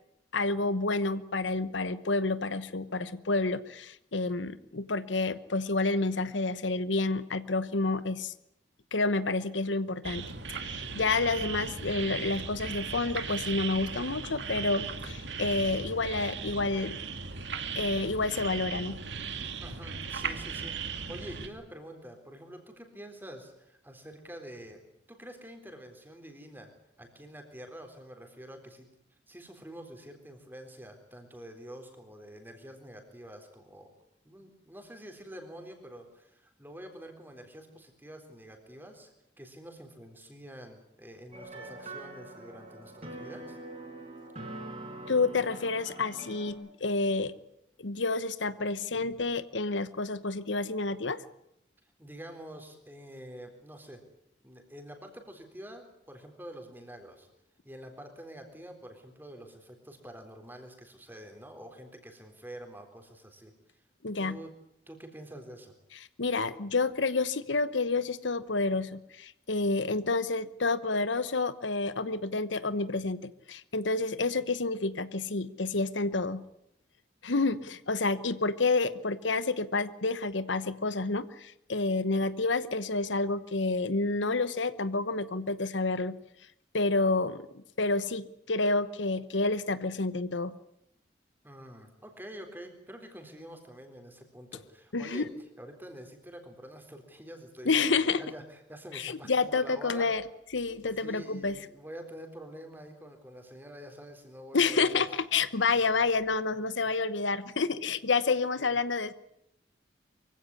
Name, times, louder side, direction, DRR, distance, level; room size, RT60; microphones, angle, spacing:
voice 1, 0.3-8.3 8.9-17.0 17.7-19.0 45.1-47.3 47.8-51.2 64.0-64.4 66.2-76.4 77.2-86.2 86.7-90.5 94.9-95.2 97.6-98.2 98.9-100.2 100.5-101.6 104.5-109.2, left 3 dB, 85° left, 15 dB, 1.1 m, -29 dB
sound 1, 10.0-21.5, right 5 dB, 75° right, 2.1 m, -37 dB
voice 2, 19.6-24.8 25.1-26.7 27.0-28.9 29.3-33.9 34.2-39.1 39.4-43.6 51.8-54.0 54.4-57.3 57.6-63.8 64.2-64.5 64.9-65.7 91.4-95.3 95.6-100.1 101.0-105.1 108.6-108.8, equal, 10° right, 5 dB, 3.9 m, -47 dB
sound 2, 41.3-46.5, right 2 dB, 35° right, 5.1 m, -44 dB
24.0 x 16.5 x 9.7 m, 0.80 s
head